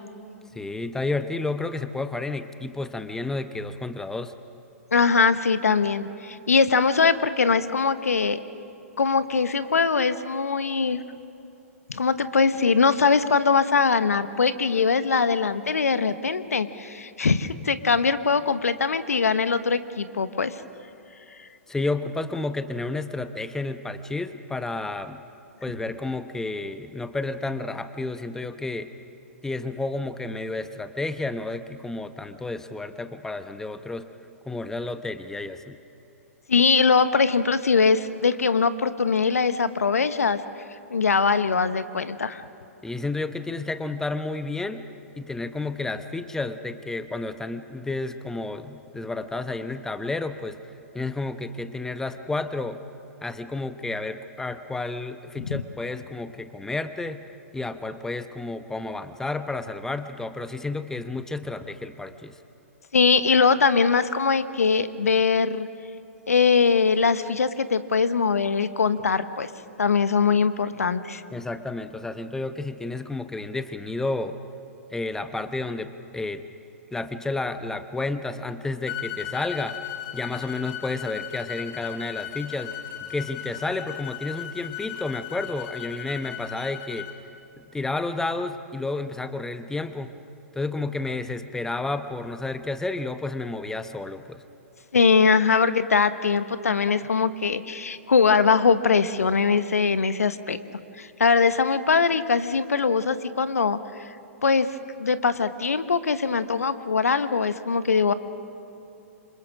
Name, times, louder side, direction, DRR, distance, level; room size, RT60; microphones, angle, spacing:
voice 1, 0.5-4.3 21.7-25.2 25.6-28.9 29.4-34.1 34.4-35.8 42.8-44.9 45.2-50.6 50.9-52.8 53.2-57.3 57.5-62.4 71.3-74.4 74.9-76.4 76.9-79.8 80.1-82.7 83.1-87.1 87.6-90.1 90.5-94.4, left 2 dB, 5° left, 10 dB, 0.9 m, -31 dB
voice 2, 4.9-8.4 9.0-11.0 11.9-20.5 36.5-40.4 40.9-42.4 62.9-65.7 66.3-69.5 69.8-71.2 94.9-100.6 101.0-103.8 104.4-104.7 105.0-108.1, left 5 dB, 80° left, 13 dB, 1.0 m, -21 dB
sound 1, 78.9-87.2, left 12 dB, 40° left, 2.0 m, -37 dB
28.0 x 25.5 x 6.3 m, 2.7 s
figure-of-eight pair, 115°, 8 cm